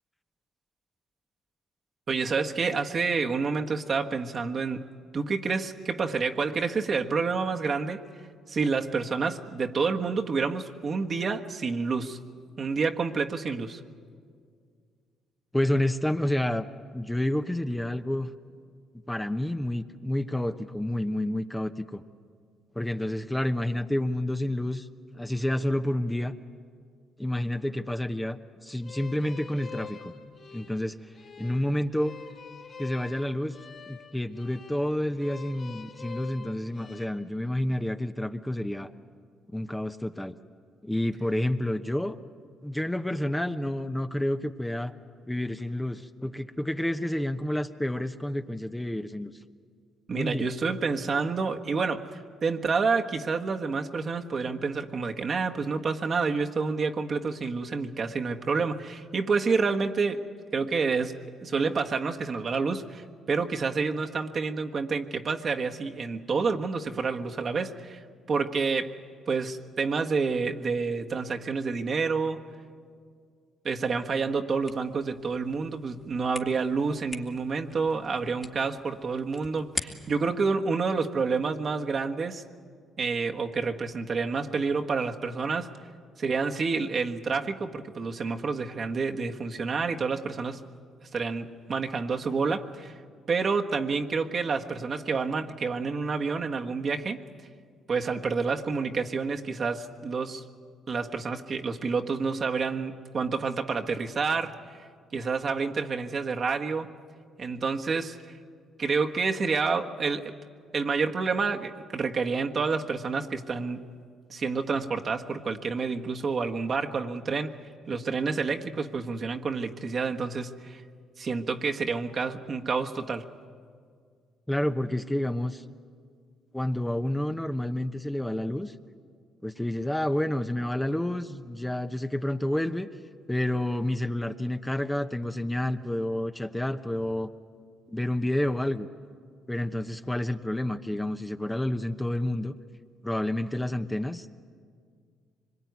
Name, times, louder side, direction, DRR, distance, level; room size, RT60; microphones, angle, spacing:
voice 1, 2.1-8.0 8.5-12.2 12.6-13.8 50.1-60.2 60.5-68.0 68.3-69.0 69.3-72.4 73.6-82.4 83.0-85.7 86.2-90.7 91.1-92.9 93.3-97.3 97.9-100.4 100.9-104.6 105.1-106.9 107.4-108.2 108.8-110.3 110.7-113.9 114.3-117.5 117.9-120.8 121.2-123.3, right 4 dB, 50° right, 3 dB, 1.5 m, -29 dB
voice 2, 15.5-16.7 16.9-18.3 19.1-22.0 22.7-24.9 25.1-26.3 27.2-30.1 30.5-32.1 32.8-33.6 33.9-38.9 39.5-40.3 40.8-42.2 42.6-44.9 45.3-49.3 50.1-50.5 124.5-125.6 126.5-128.7 129.4-132.9 133.3-137.3 137.9-138.9 139.5-142.5 143.0-144.3, left 1 dB, 10° left, 7 dB, 1.0 m, -29 dB
sound 1, 28.8-37.1, left 5 dB, 60° left, 4.0 m, -46 dB
sound 2, 74.6-80.3, left 3 dB, 35° left, 2.3 m, -42 dB
24.5 x 22.0 x 9.5 m, 2.1 s
supercardioid pair, 65°, 0 cm